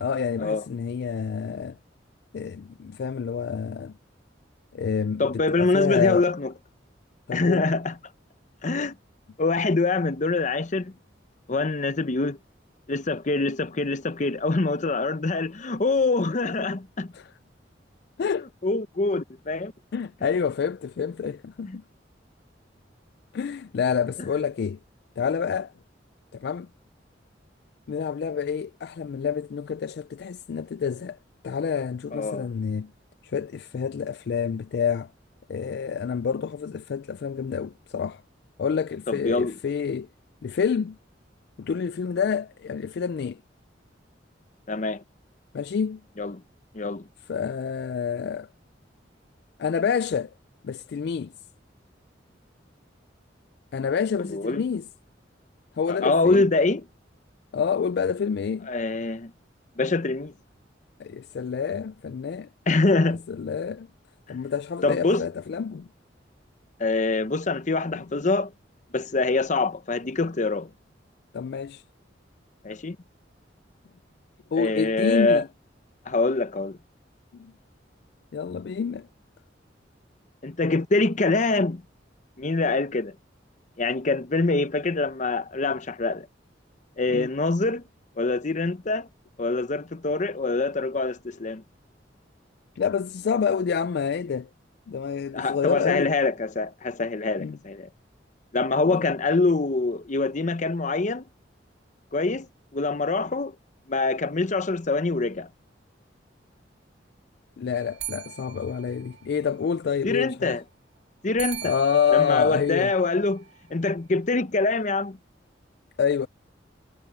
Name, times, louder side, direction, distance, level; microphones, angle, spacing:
voice 1, 0.0-1.8 2.3-3.9 4.7-6.3 7.3-7.7 17.1-17.3 18.2-18.5 19.9-21.8 23.3-24.8 25.2-25.7 26.3-26.7 27.9-31.2 31.4-32.9 33.2-35.1 35.5-38.2 38.6-40.1 40.4-41.0 41.6-43.4 45.5-46.0 47.3-48.5 49.6-50.3 50.6-51.3 53.7-54.8 55.8-56.5 57.5-58.7 61.0-62.5 63.3-63.9 64.3-65.9 67.9-68.0 71.3-71.8 74.5-75.5 77.3-77.5 78.3-79.1 87.1-87.3 92.8-94.5 94.9-96.1 97.4-97.6 98.9-99.0 107.6-110.6 111.6-112.9 116.0-116.3, left 6 dB, 60° left, 0.3 m, -28 dB
voice 2, 5.2-6.5 7.3-8.0 8.6-9.0 9.4-10.9 11.5-12.4 12.9-17.1 18.6-19.7 21.6-21.8 32.1-32.5 39.1-39.5 44.7-45.0 46.2-46.4 46.7-47.1 54.2-54.6 55.9-56.8 58.7-59.3 59.8-60.3 62.7-63.3 64.3-64.4 64.8-65.3 66.8-68.5 68.9-70.7 72.6-73.0 74.5-75.4 76.1-76.8 80.4-81.8 82.4-83.2 83.8-86.3 87.0-87.8 88.2-89.1 89.4-91.6 95.3-97.9 98.5-101.2 102.1-102.5 102.7-103.5 103.9-105.5 110.0-110.6 111.2-111.7 112.1-113.4 113.7-115.2, left 3 dB, 40° left, 0.8 m, -25 dB
sound 1, 107.7-109.7 111.4-113.8, right 12 dB, 75° right, 2.1 m, -40 dB
head